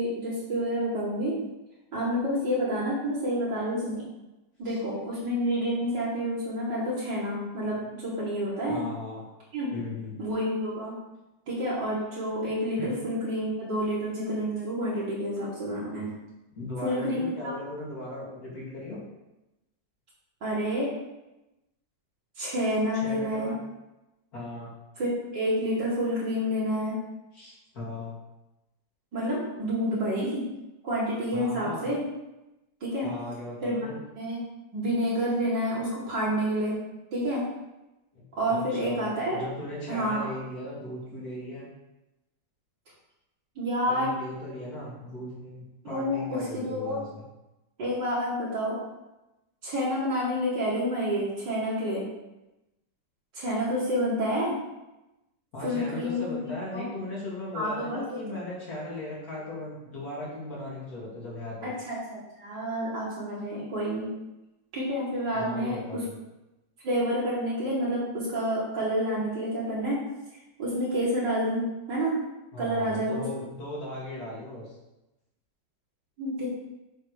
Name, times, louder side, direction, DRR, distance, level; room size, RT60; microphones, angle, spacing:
voice 1, 0.0-1.4 1.9-4.0 4.6-8.8 9.5-9.7 10.2-10.9 11.5-16.1 16.8-17.3 20.4-20.9 22.4-23.5 25.0-27.0 29.1-30.4 30.8-32.0 32.8-33.1 33.6-33.8 34.2-34.4 34.7-36.8 37.1-37.4 38.4-39.4 39.9-40.2 43.6-44.1 45.9-47.0 47.8-48.8 49.6-52.0 53.3-54.5 55.6-56.3 56.7-56.9 57.5-58.2 61.6-64.1 64.7-66.0 66.8-70.0 70.6-71.6 71.9-72.1 72.6-73.2 76.2-76.5, equal, 75° right, -7 dB, 3.7 m, -29 dB
voice 2, 8.7-9.2 9.7-10.2 12.8-12.9 16.5-19.0 23.0-23.6 24.3-24.7 27.3-28.2 31.3-31.9 33.0-34.0 38.1-41.7 43.9-47.2 55.5-61.7 65.3-66.1 72.5-74.7, left 1 dB, 55° left, -6 dB, 3.2 m, -38 dB
8.4 x 6.8 x 3.4 m, 0.97 s
omnidirectional pair, 1.9 m